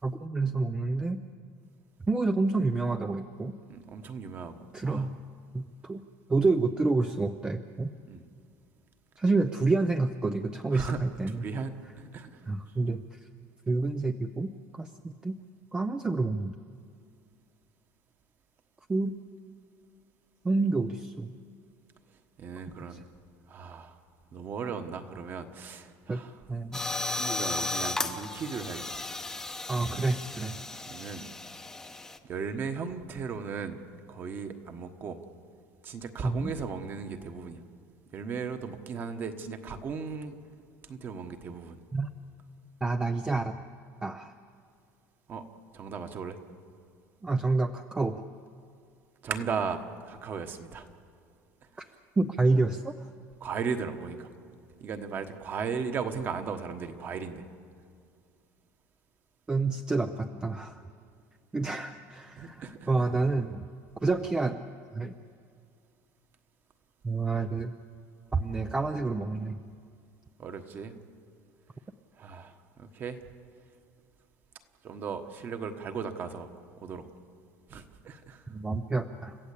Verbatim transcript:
작업을 해서 먹는데 한국에서도 엄청 유명하다고 했고 음, 엄청 유명하고 들어 도, 도저히 못 들어볼 수가 없다 했고 음. 사실 두리안 생각했거든 이거 처음에 시작할 때는 두리안? 아, 근데 붉은색이고 깠을 때 까만색으로 먹는다. 그 그런 게 어딨어. 얘는 그런 아 너무 어려웠나? 그러면 네. 네. 친구가 그냥 단문 퀴즈를 할게. 아 그래 그래. 열매 형태로는 거의 안 먹고 진짜 가공해서 먹는 게 대부분이야. 열매로도 먹긴 하는데 진짜 가공 형태로 먹는 게 대부분. 나 나 이제 알았다. 어 정답 맞춰볼래? 아 정답 카카오. 정답 카카오였습니다. 과일이었어? 과일이더라고 보니까. 이거 말할 때 과일이라고 생각 안 한다고 사람들이. 과일인데 넌 진짜 나빴다. 와 나는 고작 해야 와 네. 맞네 까만색으로 먹네. 어렵지? 하, 오케이 좀 더 실력을 갈고 닦아서 오도록. 마음 아프다.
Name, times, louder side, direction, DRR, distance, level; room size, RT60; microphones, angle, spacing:
voice 1, 0.0-1.2 2.1-3.6 4.7-5.2 5.5-6.0 6.3-7.9 9.2-11.5 12.5-13.2 13.7-15.4 15.7-16.5 18.9-19.1 20.4-21.3 22.9-23.0 26.1-26.2 26.5-26.8 29.7-30.6 36.2-36.5 41.9-42.1 42.8-43.6 44.0-44.3 47.2-48.2 51.8-51.9 52.2-53.0 59.5-60.8 61.5-63.6 64.0-64.6 64.9-65.2 67.0-67.8 68.3-69.6 78.5-79.4, right 3 dB, 10° right, 8 dB, 0.5 m, -28 dB
voice 2, 3.7-5.1 8.1-8.2 10.7-11.0 11.3-12.5 22.4-23.0 23.5-24.0 24.3-26.3 27.0-29.0 29.3-29.5 29.9-30.0 30.9-31.3 32.2-33.8 34.1-35.2 35.8-37.6 38.1-40.3 40.8-41.8 45.3-45.4 45.7-46.4 49.2-50.9 51.7-52.0 53.4-54.3 54.8-57.4 62.4-62.9 70.4-71.0 72.2-73.2 74.8-76.5 76.8-77.1 77.7-78.4, right 5 dB, 30° right, 8 dB, 1.3 m, -37 dB
sound 1, 26.7-32.2, left 2 dB, 5° left, 0.8 m, -35 dB
30.0 x 15.0 x 8.4 m, 2.3 s
cardioid pair, 175°, 7 cm